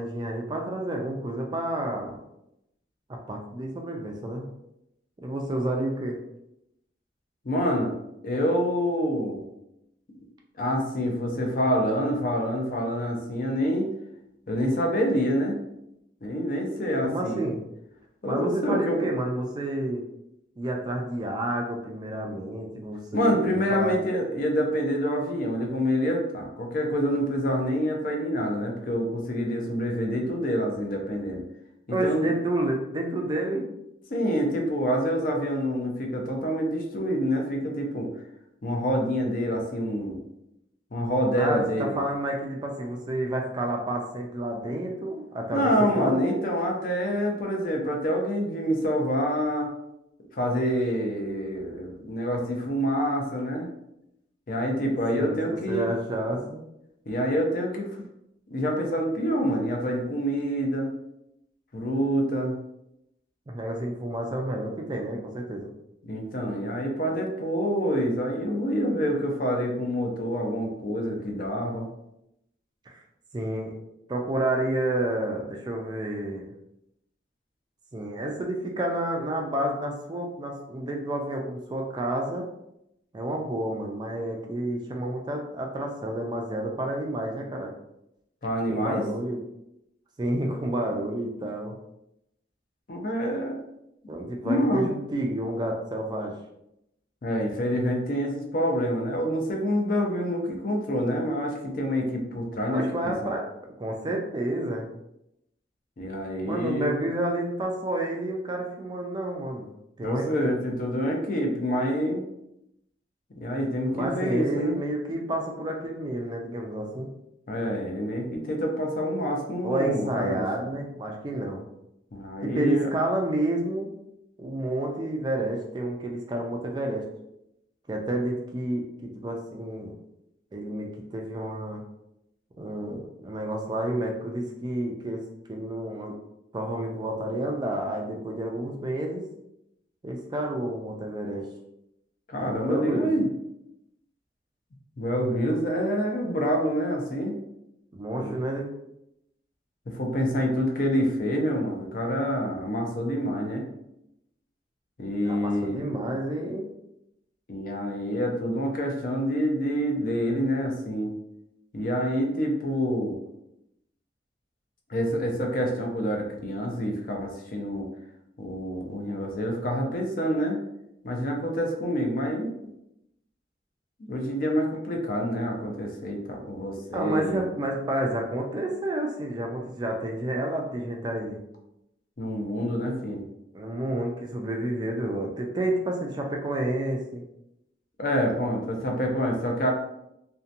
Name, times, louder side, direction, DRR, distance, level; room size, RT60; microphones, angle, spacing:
voice 1, 0.0-2.2 3.1-4.5 5.2-6.2 17.0-17.6 18.3-20.0 20.6-24.0 31.9-33.7 41.4-46.4 55.1-56.6 63.5-65.7 72.9-73.0 73.3-73.7 74.1-76.5 77.9-82.5 83.1-87.7 88.7-89.4 90.2-91.8 94.1-96.3 102.7-103.5 103.8-105.0 106.4-109.7 110.0-110.5 113.9-117.1 119.6-121.7 122.4-123.9 124.4-127.1 127.9-129.9 130.5-131.8 132.6-135.2 135.5-136.1 136.5-139.3 140.0-141.5 142.4-143.1 147.9-148.7 155.2-156.7 176.9-181.4 183.5-187.2, right 1 dB, 25° right, 1 dB, 0.3 m, -30 dB
voice 2, 7.4-8.0 8.2-9.4 10.6-13.9 14.5-15.6 16.2-17.5 18.2-19.0 23.1-31.4 31.9-32.3 34.1-38.1 38.6-40.2 40.9-42.0 45.5-49.7 50.3-53.7 54.5-55.9 57.1-58.0 58.5-60.9 61.7-62.6 66.0-71.9 88.4-89.0 92.9-93.6 94.4-94.9 97.2-103.3 106.0-107.0 110.0-112.2 113.4-114.8 117.5-120.5 122.1-122.9 142.3-143.3 145.0-147.4 148.2-148.4 149.9-153.7 155.0-155.8 157.5-161.1 161.7-163.2 164.9-167.9 168.4-170.6 171.0-172.5 174.1-177.4 182.2-183.3 188.0-189.7, equal, 50° left, 2 dB, 0.5 m, -27 dB
2.7 x 2.1 x 2.5 m, 0.82 s
head